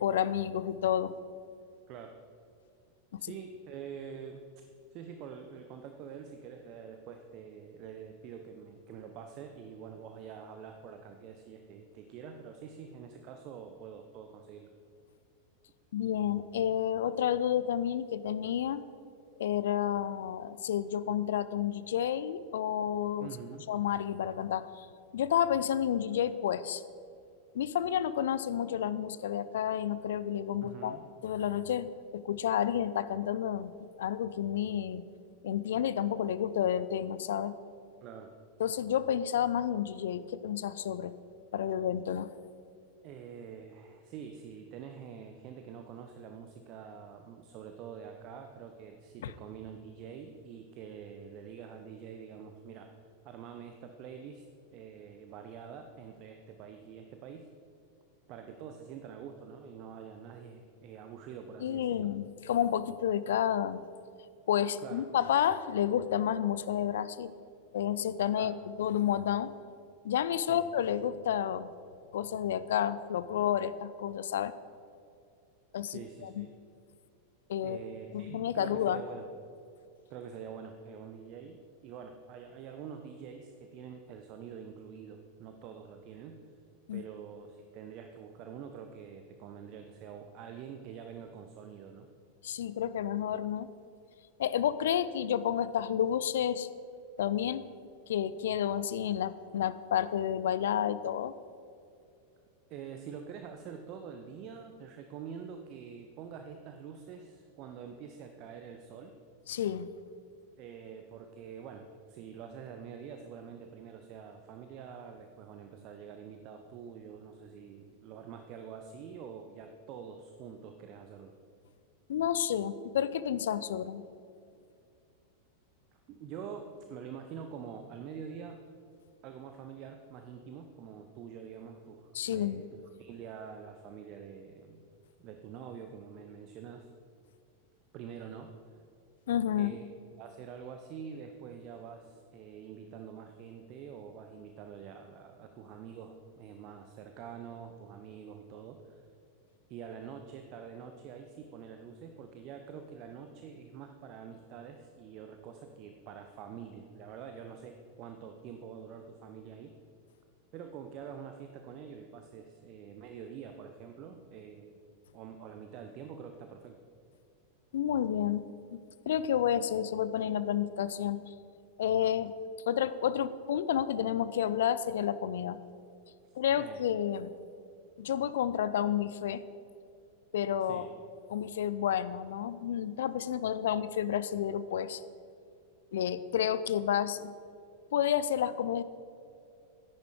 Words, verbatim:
por amigos y todo. Claro. Así. Sí, eh, sí, sí, por el, el contacto de él, si quieres, eh, después te, le pido que me, que me lo pase y bueno, vos ya hablas por la cantidad de sillas que, que quieras, pero sí, sí, en ese caso puedo, puedo conseguirlo. Bien, eh, otra duda también que tenía era si yo contrato un D J o si yo Ujú. llamo a alguien para cantar. Yo estaba pensando en un D J, pues mi familia no conoce mucho la música de acá y no creo que les va a gustar Ujú. toda la noche escuchar a alguien está cantando algo que ni entiende y tampoco le gusta el tema, ¿sabes? Claro. Entonces yo pensaba más en un D J. ¿Qué pensás sobre para el evento, no? Eh, sí, si tenés eh, gente que no conoce la música, mm, sobre todo de acá, creo que sí te conviene un D J y que le digas al D J, digamos, mira, armame esta playlist eh, variada entre este país y este país, para que todos se sientan a gusto, ¿no? Y no haya nadie eh, aburrido, por así decirlo. Y como un poquito de cada. Pues mi Claro, papá le gusta más música de Brasil, en sertanejo, claro, todo un montón. Ya a mi suegro sí, le gusta cosas de acá, folclore, estas cosas, ¿sabes? Así sí, sí, que sí. eh, Eh, tenía sí, esta creo que sería duda. bueno. Creo que sería bueno eh, un D J. Y bueno, hay, hay algunos D Js que tienen el sonido incluido, no todos lo tienen, pero si tendrías que buscar uno, creo que te convendría que sea alguien que ya venga con sonido, ¿no? Sí, creo que mejor, ¿no? Eh, ¿vos crees que yo ponga estas luces también, que quedo así en la, la parte de bailar y todo? Eh, si lo querés hacer todo el día, te recomiendo que pongas estas luces cuando empiece a caer el sol. Sí. Eh, porque, bueno, si lo haces al mediodía, seguramente primero sea familiar, después van a empezar a llegar invitados tuyos, no sé si lo armaste algo así o ya todos juntos querés hacerlo. No sé, pero ¿qué pensás sobre? Yo me lo imagino como al mediodía, algo más familiar, más íntimo, como tuyo, digamos, tu, Sí, eh, tu familia, la familia de, de tu novio, como me mencionas, primero, ¿no? ujú. Eh, hacer algo así, después ya vas eh, invitando más gente o vas invitando ya a, a tus amigos eh, más cercanos, tus amigos y todo. Y a la noche, tarde noche, ahí sí pone las luces porque ya creo que la noche es más para amistades y otra cosa que para familia. La verdad, yo no sé cuánto tiempo va a durar tu familia ahí, pero con que hagas una fiesta con ellos y pases eh, medio día, por ejemplo, eh, o, o la mitad del tiempo, creo que está perfecto. Muy bien. Creo que voy a hacer eso, voy a poner en la planificación. Eh, otra, otro punto, ¿no? que tenemos que hablar sería la comida. Creo Eh, que yo voy a contratar un buffet, sí. pero un buffet bueno, ¿no? Mm, Estaba pensando en contratar un buffet brasileño, pues. Eh, creo que vas, puede hacer las comidas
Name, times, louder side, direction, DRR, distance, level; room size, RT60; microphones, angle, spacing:
voice 1, 0.0-1.1 3.1-3.3 15.9-18.8 19.4-23.3 23.7-24.9 25.1-26.8 27.5-35.1 35.4-37.6 38.6-41.1 41.5-42.3 49.2-49.3 61.6-63.9 64.5-67.3 67.7-69.5 70.0-71.7 72.1-74.5 75.7-76.5 77.5-77.8 78.1-79.0 86.9-87.0 92.4-93.7 94.4-96.7 97.2-97.6 98.1-101.3 109.5-109.9 122.1-124.1 132.1-132.6 139.3-139.8 167.7-168.4 168.7-168.8 169.1-171.3 171.8-172.3 172.7-175.6 176.3-177.3 178.0-179.4 180.3-180.9 181.3-185.0 185.9-187.3 187.9-188.8, left 10 dB, 60° left, 15 dB, 0.5 m, -30 dB
voice 2, 1.9-2.2 3.2-14.7 23.2-23.7 30.6-31.0 38.0-38.3 43.0-53.0 53.2-54.4 54.7-57.5 58.3-62.1 64.8-65.1 68.4-68.6 70.5-70.7 75.8-76.5 77.6-79.2 80.1-86.4 86.9-92.1 102.7-109.1 110.6-121.3 125.9-128.6 129.2-134.8 135.2-136.9 137.9-138.5 139.6-149.0 149.7-159.7 160.5-164.8 165.1-166.8 176.2-176.8 178.0-178.1 180.6-180.9, right 7 dB, 40° right, 6 dB, 0.8 m, -46 dB
13.0 x 10.5 x 4.8 m, 2.5 s
figure-of-eight pair, 90°, 0 cm